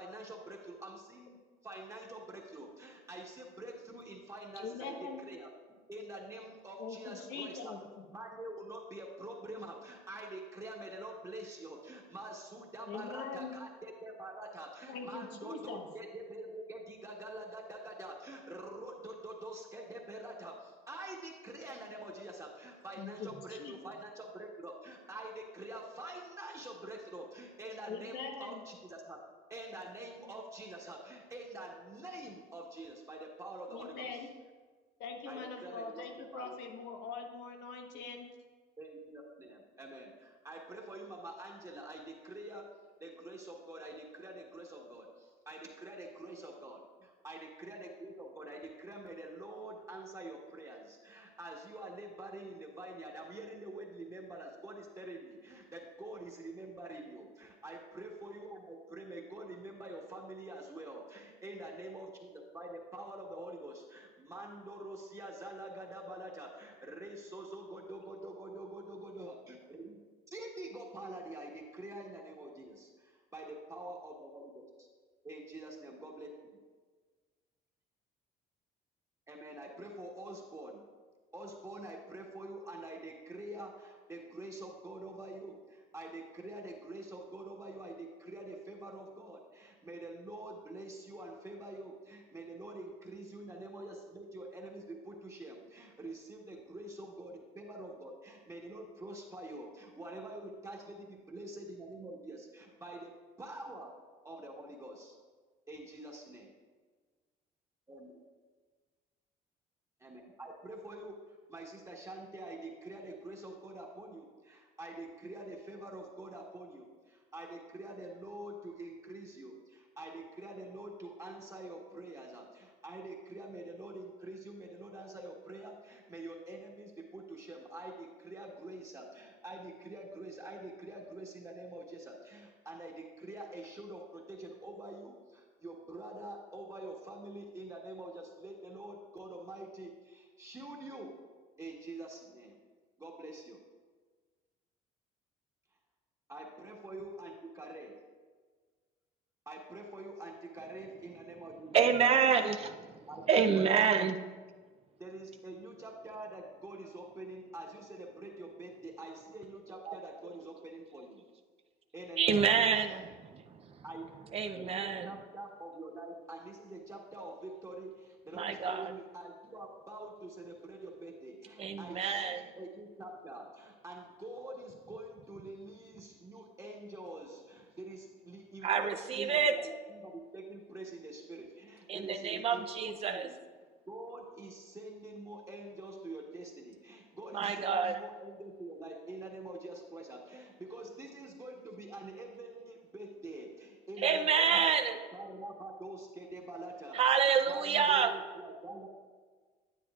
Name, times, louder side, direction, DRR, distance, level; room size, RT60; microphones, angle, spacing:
voice 1, 0.0-1.4 1.6-7.7 8.1-29.2 29.5-34.2 35.3-36.6 38.8-42.7 43.0-46.8 47.2-70.0 70.3-74.9 75.2-76.3 79.3-80.8 81.3-103.9 104.2-105.1 105.7-106.5 107.9-108.2 110.0-111.1 111.5-141.1 141.6-142.6 143.0-143.6 146.3-147.9 149.5-151.8 153.1-154.0 155.0-161.2 161.9-162.6 163.8-183.3 183.9-198.9, right 1 dB, 20° right, -2 dB, 1.3 m, -46 dB
voice 2, 4.6-5.2 6.8-8.0 12.9-13.5 14.9-15.9 23.0-23.9 27.9-28.6 33.7-34.3 35.0-38.3, left 5 dB, 90° left, 3 dB, 1.1 m, -43 dB
voice 3, 151.7-154.2 159.9-160.0 162.2-163.7 164.3-165.1 168.3-168.9 171.6-172.4 178.6-179.5 181.9-183.3 187.3-188.0 194.0-195.0 196.9-198.1, right 7 dB, 35° right, 7 dB, 0.5 m, -28 dB
10.5 x 9.1 x 2.4 m, 1.4 s
cardioid pair, 110°, 17 cm